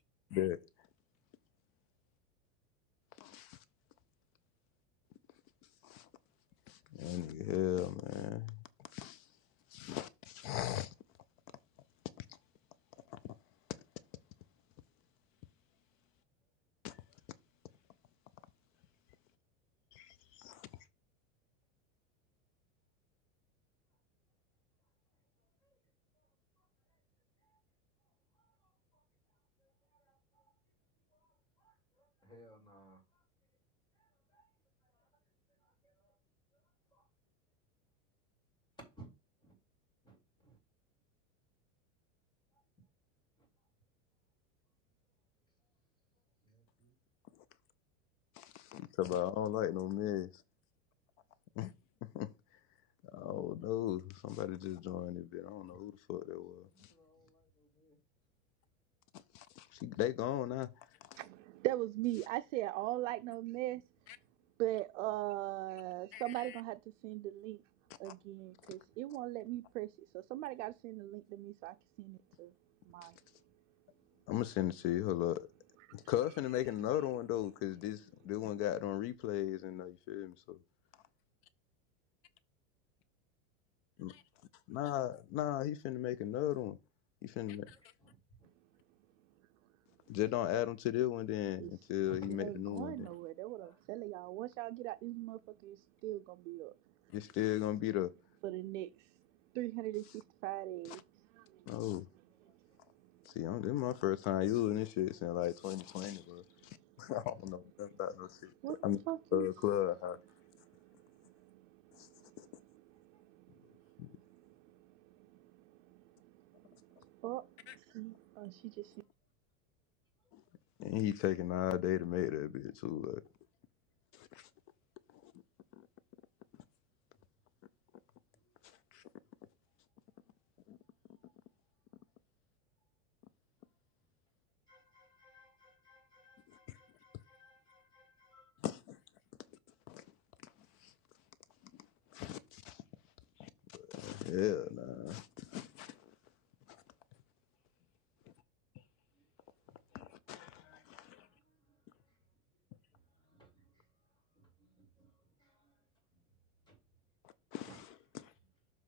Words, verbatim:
Bet. Man, hell, man. Hell nah. Talk about I don't like no mess. Oh no, somebody just joined it, but I don't know who the fuck that was. She, they gone now. That was me. I said I don't like no mess, but uh, somebody gonna have to send the link again because it won't let me press it. So somebody gotta send the link to me so I can send it to my. I'm gonna send it to you. Hold up. Cuz finna make another one though, cause this this one got on replays and uh, you feel me. So nah, nah, he finna make another one. He finna make. Just don't add him to this one then until he make the new one. Then. Nowhere. That's what I'm telling y'all. Once y'all get out this motherfucker, it's still gonna be up. It's still gonna be the for the next three hundred sixty-five days. Oh. See, I'm, this is my first time using this shit since like twenty twenty, bro. I don't know nothing about no shit. What the I'm fuck? Uh, Clubhouse. Oh, she, uh, she just. And he taking all day to make that bitch too. Like. Hell nah.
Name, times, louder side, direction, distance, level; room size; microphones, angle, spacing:
voice 1, 3.2-3.6 5.8-6.1 6.7-8.5 8.9-9.2 9.7-10.9 12.2-12.3 13.1-13.2 16.8-17.0 19.9-20.7 48.4-50.3 51.6-51.7 52.1-52.3 53.1-56.9 59.3-60.7 66.1-66.6 68.0-68.1 74.3-75.5 75.9-80.6 84.0-84.2 84.7-86.8 87.2-87.7 90.1-93.1 97.1-98.1 100.8-101.0 101.7-102.0 103.3-108.5 108.8-109.0 109.3-110.2 112.0-112.1 112.4-112.5 114.0-114.1 117.7-117.8 120.3-120.4 120.8-123.2 124.1-124.5 125.2-125.3 128.9-129.0 130.7-130.8 138.6-139.0 139.9-140.0 140.8-140.9 142.1-142.8 143.4-146.0 149.9-151.3 157.5-157.7, left 13 dB, 35° left, 0.4 m, -36 dB
voice 2, 26.6-27.0 27.4-27.6 28.3-29.0 29.6-30.5 31.1-33.3 33.9-34.5 34.8-35.1 35.6-36.2 36.5-36.6 36.9-37.1 38.9-39.1 39.4-39.5 40.0-40.6 43.4-43.5 46.4-47.0 54.6-54.7 55.7-55.8 56.2-58.0 60.5-60.6 87.7-88.5 92.1-93.2 93.6-93.8 102.3-102.5 102.9-103.0 105.1-105.2 113.1-113.3 118.9-119.0 120.2-120.3 128.3-128.5 133.6-133.7 134.7-138.5 149.1-149.3 150.0-152.2 152.9-156.2 156.7-156.8 157.6-157.8, right 2 dB, 10° left, 2.2 m, -62 dB
voice 3, 61.2-63.8 64.6-67.6 68.0-72.5 72.9-73.2 75.9-76.0 91.6-91.7 92.4-96.7 98.4-99.1 99.5-101.0 101.4-101.6 108.6-108.8 109.1-109.5 110.8-110.9 111.2-111.7 112.0-112.3 113.3-113.6 115.9-116.0 116.7-117.5 117.7-119.0, right 16 dB, 75° right, 0.5 m, -40 dB
7.3 x 3.0 x 5.9 m
supercardioid pair, 140°, 38 cm